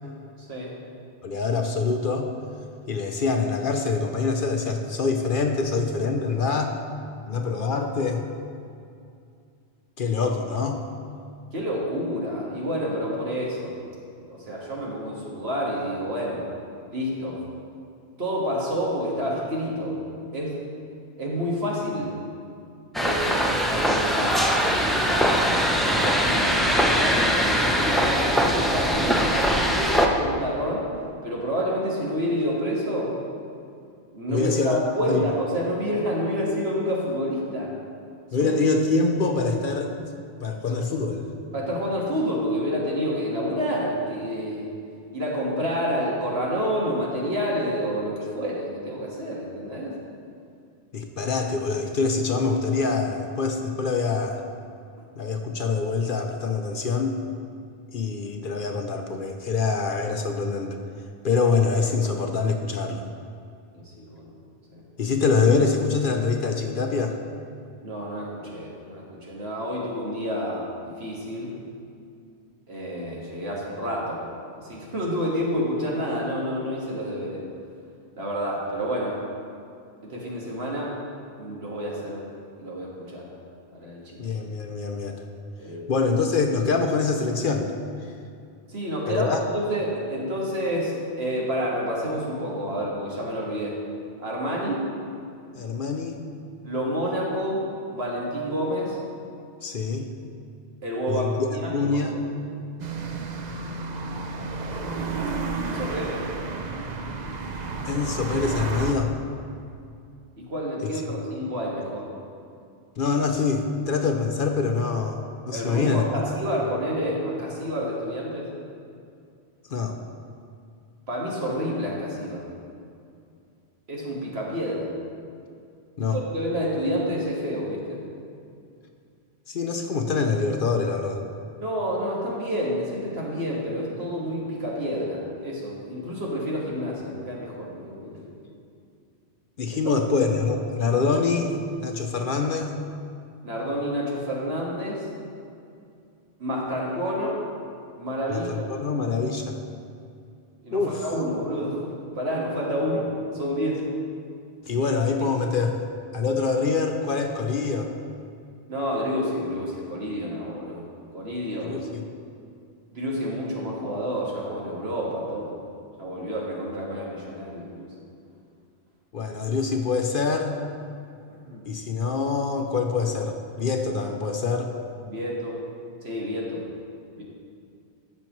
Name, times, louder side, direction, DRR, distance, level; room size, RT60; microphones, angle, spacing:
voice 1, 1.2-2.3 2.9-6.8 7.3-8.2 10.0-10.8 34.3-34.7 35.1-35.2 38.3-39.9 40.4-41.3 50.9-54.4 55.2-57.2 57.9-60.8 61.2-63.0 65.0-67.2 84.2-85.2 85.9-87.7 89.1-89.4 95.6-96.2 99.6-100.1 101.1-102.2 107.8-109.1 110.8-110.9 113.0-116.0 119.7-119.9 126.0-126.2 129.5-131.2 139.6-141.5 141.8-142.7 148.3-149.6 150.7-151.0 154.7-155.8 156.1-157.9 161.7-162.0 169.1-170.6 171.6-174.7, left 4 dB, 60° left, 4 dB, 0.7 m, -25 dB
voice 2, 11.5-13.8 14.3-16.5 16.9-17.4 18.2-20.0 20.3-20.6 21.2-22.2 23.0-30.9 31.2-33.2 34.1-37.7 38.4-38.5 41.5-44.7 45.1-50.0 62.0-62.1 63.7-64.4 64.7-64.8 67.8-71.5 72.7-74.3 74.5-77.4 78.2-79.2 80.0-81.0 81.4-82.3 82.6-83.3 83.7-84.2 85.6-85.9 88.7-93.8 94.2-94.9 96.6-97.6 97.9-99.0 100.8-102.2 105.6-106.3 106.6-106.7 110.4-112.1 115.5-118.5 121.1-122.5 123.9-124.9 126.0-128.0 131.6-138.3 140.2-140.6 143.4-145.1 146.4-147.4 148.0-148.7 150.6-151.9 152.2-153.9 155.2-155.3 158.7-160.8 161.1-161.8 162.9-165.6 166.0-167.9 171.5-171.7 175.1-175.6 176.0-176.6 177.1-177.2, equal, 65° right, -4 dB, 1.8 m, -29 dB
sound 1, 22.9-30.1, equal, ahead, 0.3 m, -22 dB
sound 2, 102.8-108.9, right 4 dB, 50° right, 0.6 m, -31 dB
13.5 x 6.1 x 3.0 m, 2.4 s
omnidirectional pair, 1.1 m